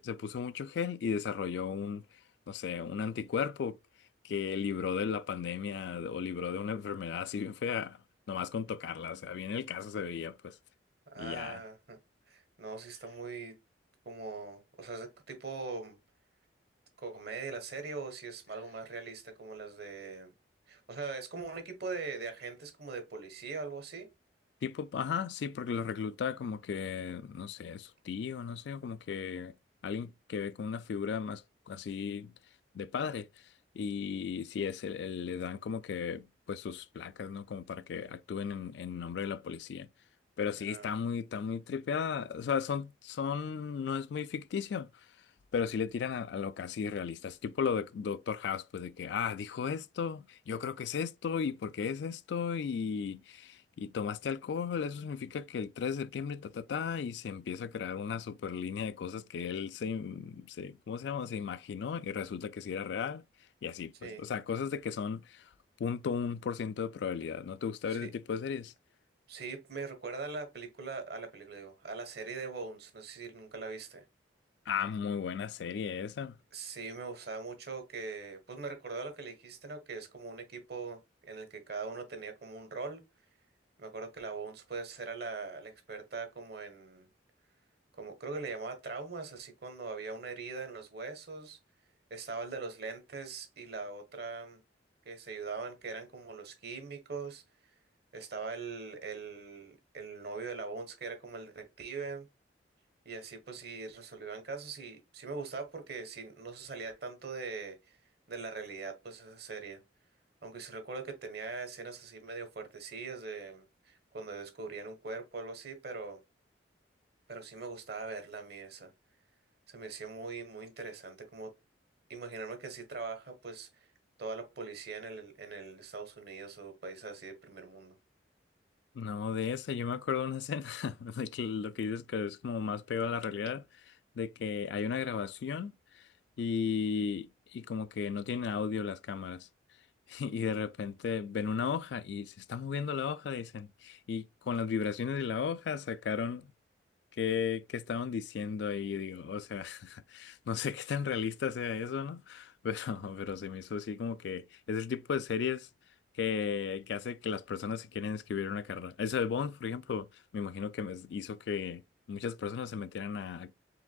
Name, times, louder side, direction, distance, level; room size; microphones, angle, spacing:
voice 1, 0.0-2.0 2.5-3.8 4.2-8.0 8.3-10.6 11.2-11.6 24.6-29.6 29.8-32.3 32.7-33.3 33.7-39.9 40.4-44.9 45.5-63.2 63.6-65.5 65.8-68.7 74.7-76.4 128.9-133.6 134.2-136.1 136.4-139.5 140.1-146.5 147.1-155.7 156.1-161.8 162.1-163.5, left 6 dB, 65° left, 0.3 m, -35 dB
voice 2, 11.1-12.0 12.3-13.5 14.0-16.0 17.0-20.3 20.7-24.1 40.6-40.9 64.0-64.2 67.9-68.1 69.3-74.0 76.5-81.0 81.3-83.0 83.8-87.1 88.0-91.6 92.1-94.6 95.0-97.4 98.1-102.3 103.0-108.0 108.3-109.8 110.4-116.2 117.3-118.9 119.7-121.5 122.1-123.7 124.2-128.0, right 4 dB, 60° right, 1.1 m, -41 dB
4.8 x 3.5 x 2.3 m
head